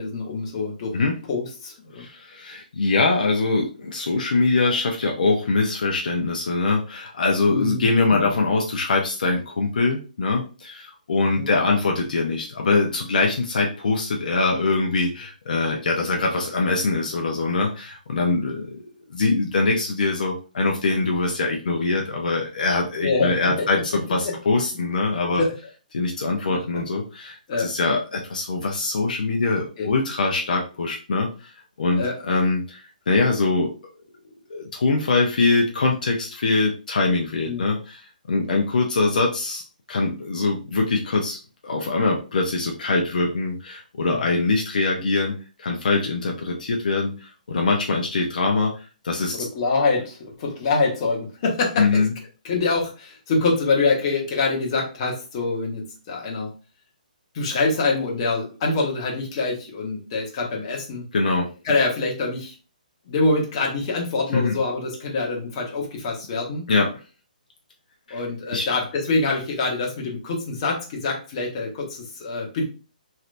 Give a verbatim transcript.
um so durch Mhm. Posts, äh Ja, also Social Media schafft ja auch Missverständnisse, ne? Also, s Mhm, gehen wir mal mhm. davon aus, du schreibst deinem Kumpel, ne, und Mhm. der antwortet dir nicht. Aber zur gleichen Zeit postet er irgendwie, äh, ja, dass er grad was am Essen ist oder so, ne? Und dann, äh, sie dann denkst du dir so: „Einen auf den, du wirst ja ignoriert“, aber er hat ich Ja. meine, er hat Zeit, so was zu posten, ne, aber dir nicht zu antworten und so. Das Ja. ist ja etwas so, was Social Media Okay. ultra stark pusht, ne? Und, Ja. ähm, na ja, so, äh, Tonfall fehlt, Kontext fehlt, Timing fehlt, Mhm. ne? Und ein kurzer Satz kann so wirklich kurz auf einmal plötzlich so kalt wirken oder ein Nicht-Reagieren kann falsch interpretiert werden oder manchmal entsteht Drama. Das Oder ist Klarheit für Klarheit sorgen. Es Mhm. k könnte auch so kurz weil du ja gre gerade gesagt hast, so wenn jetzt da einer du schreibst einem und der antwortet halt nicht gleich und der ist grad beim Essen, Genau. kann er ja vielleicht auch nicht in dem Moment grad nicht antworten oder Mhm. so, aber das könnte ja dann falsch aufgefasst werden. Ja. Und, äh, Ich da deswegen habe ich gerade das mit dem kurzen Satz gesagt, vielleicht ein kurzes, äh, Bild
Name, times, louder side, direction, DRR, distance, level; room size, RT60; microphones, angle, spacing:
voice 1, 0.0-1.0 1.3-2.1 7.5-8.2 11.3-11.5 23.0-23.7 24.2-24.3 25.2-25.5 26.5-26.8 27.5-27.7 29.8-29.9 32.0-32.1 37.4-37.6 44.0-44.3 49.3-52.0 52.4-56.5 57.3-61.0 61.6-62.5 63.1-66.7 68.1-72.6, left 3 dB, 35° left, -1 dB, 1.0 m, -25 dB
voice 2, 2.0-18.8 19.1-25.4 25.9-31.5 31.8-33.7 34.5-39.6 39.9-41.4 41.6-48.7 49.0-49.5 51.8-52.1 61.1-61.5 64.3-64.6 66.7-66.9 68.1-68.2 68.5-68.6, left 3 dB, 65° left, 0 dB, 0.7 m, -23 dB
3.2 x 2.8 x 2.5 m, 0.35 s
hypercardioid pair, 160°, 5 cm